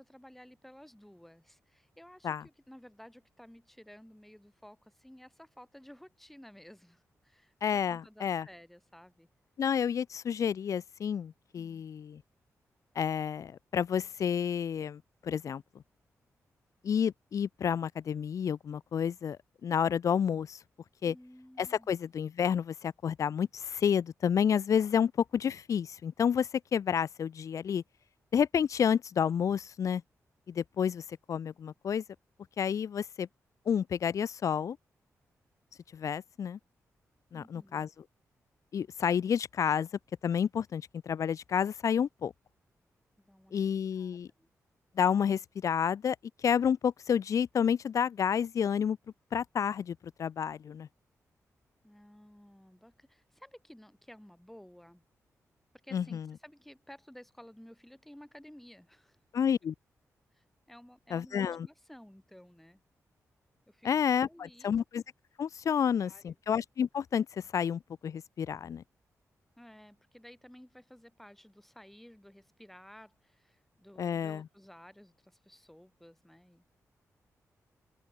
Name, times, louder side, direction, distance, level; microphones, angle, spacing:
voice 1, 0.0-9.3 21.0-22.0 37.3-37.9 43.3-43.6 43.9-44.5 51.8-55.1 55.8-59.2 60.3-62.8 63.7-63.9 64.3-64.7 65.7-66.4 69.6-76.6, equal, 5° left, 4.2 m, -54 dB
voice 2, 7.6-8.5 9.6-12.2 13.0-15.6 16.8-19.4 19.6-20.6 21.0-21.1 21.6-27.8 28.3-30.0 30.5-32.0 32.6-33.3 33.7-34.8 35.9-36.6 37.3-37.9 38.7-39.9 40.2-42.3 43.5-44.3 45.0-46.2 46.4-49.0 49.3-50.9 55.9-56.3 59.3-59.7 61.1-61.7 63.8-65.0 65.4-68.8 74.0-74.5, left 8 dB, 65° left, 1.0 m, -30 dB
wide cardioid pair, 110°, 6 cm